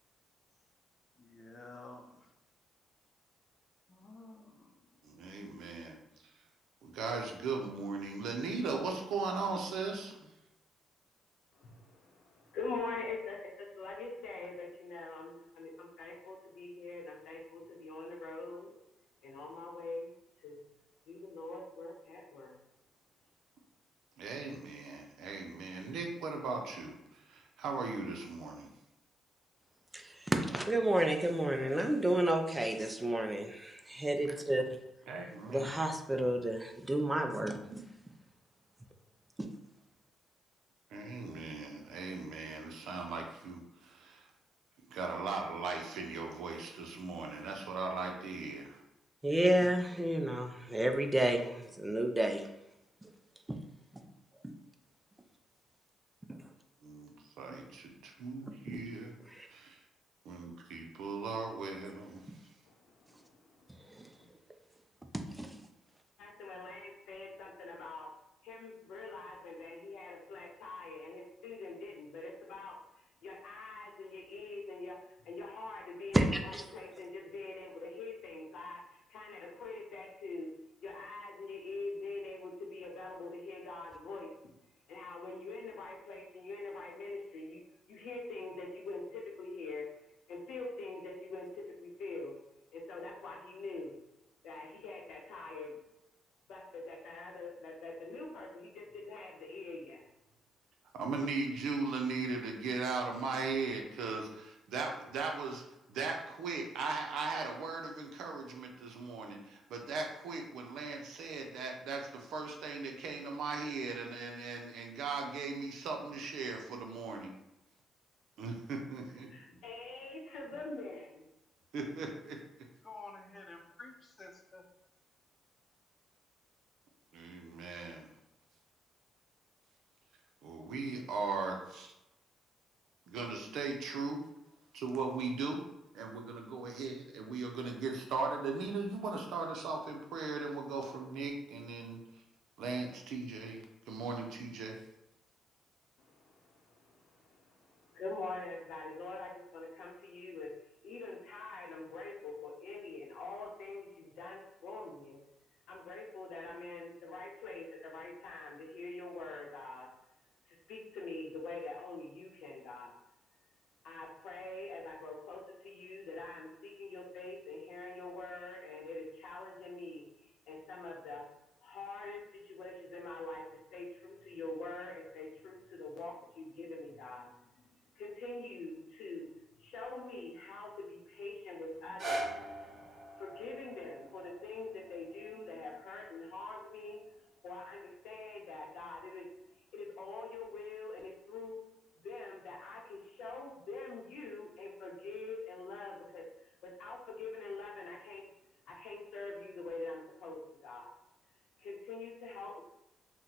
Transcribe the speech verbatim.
Yeah. Amen. Well, guys, good morning. Lenita, what's going on, sis? Good morning. It's a, it's a sluggish day, but you know, I'm, I mean, I'm thankful to be here, and I'm thankful to be on the road and on my way to do the Lord's work at work. Amen. Amen. Nick, what about you? How are you this morning? Good morning. Good morning. I'm doing okay this morning. Headed to the hospital to do my work. Amen. Amen. It sounds like you got a lot of life in your voice this morning. That's what I like to hear. Yeah, you know, every day it's a new day. Excited to hear when people are well. Pastor Wayne said something about him realizing that he had a flat tire and his student didn't, but it's about your eyes and your ears and your and your heart to be in one place and just being able to hear things. I kind of equated that to your eyes and your ears being able to be available to hear God's voice. And how when you're in the right place and you're in the right ministry, you, you hear things that you wouldn't typically hear and feel things that you wouldn't typically feel. And so that's why he knew that he had that tired, but that that other that, that the new person, he just didn't have the ear yet. I'm gonna need you, Lenita, to get out of my head, because that that was that quick. I I had a word of encouragement this morning, but that quick when Lance said that, that's the first thing that came to my head, and and and, and God gave me something to share for the morning. Hey to the man. Go on ahead and preach, sister. Amen. Well, we are gonna stay true to what we do, and we're going to go ahead and we are going to get started. Anita, you want to start us off in prayer, then we'll go from Nick and then Lance, T J. Good morning, T J. Good morning, everybody. Lord, I just want to come to you and even tired, I'm grateful for any and all things you've done for me. I'm grateful that I'm in the right place at the right time to hear your word, God, to speak to me the way that only you can, God. I pray as I grow closer to you that I am seeking your face and hearing your word, and it is challenging me in some of the hardest situations in my life to stay true to your word and stay true to the walk that you've given me, God. Continue to show me how to be patient with others, forgiving them for the things that they do that have hurt and harmed me, for I understand that, God, it is, it is all your will, and it's through them that I can show them you and forgive and love, because without forgiving and loving, I can't I can't serve you the way that I'm supposed to, God. Continue to help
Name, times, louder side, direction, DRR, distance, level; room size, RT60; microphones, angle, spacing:
voice 1, 1.2-2.1 3.9-4.5 122.8-124.6, left 3 dB, 35° left, 3 dB, 0.6 m, -51 dB
voice 2, 5.0-6.0 6.8-10.3 24.2-28.7 35.1-35.7 37.7-37.8 40.9-44.3 44.9-48.8 56.8-59.2 59.5-59.8 60.2-62.4 100.9-105.6 105.9-117.3 118.4-119.3 121.7-122.4 127.1-128.1 130.4-131.9 133.1-134.2 134.7-135.6 135.9-142.0 142.6-144.8, right 4 dB, 80° right, 3 dB, 0.5 m, -38 dB
voice 3, 11.5-18.7 19.2-20.1 20.4-20.6 21.1-22.6 50.2-50.8 62.6-64.3 66.2-68.1 68.4-72.8 73.2-80.5 80.8-84.3 84.9-87.6 87.9-89.8 90.3-92.3 92.7-93.9 94.4-95.8 96.5-100.1 119.3-121.3 146.5-150.5 150.8-155.2 155.7-159.9 160.5-163.0 163.8-170.0 170.5-171.2 171.6-177.5 178.0-179.3 179.6-182.6 183.2-187.0 187.4-189.3 189.7-191.6 192.0-196.2 196.6-198.3 198.7-200.9 201.6-202.6, left 3 dB, 80° left, 0 dB, 0.7 m, -45 dB
voice 4, 29.9-34.6 35.5-37.8 39.4-39.5 49.2-52.5 53.0-53.1 53.5-53.6 53.9-54.0 58.7-58.8 59.3-59.5 63.9-64.1 65.1-65.6 76.1-76.6, right 1 dB, 15° right, 5 dB, 0.4 m, -31 dB
sound 1, 181.7-187.8 188.5-188.6, right 1 dB, 50° right, 1.1 m, -44 dB
2.8 x 2.2 x 3.9 m, 0.89 s
cardioid pair, 90°, 0 cm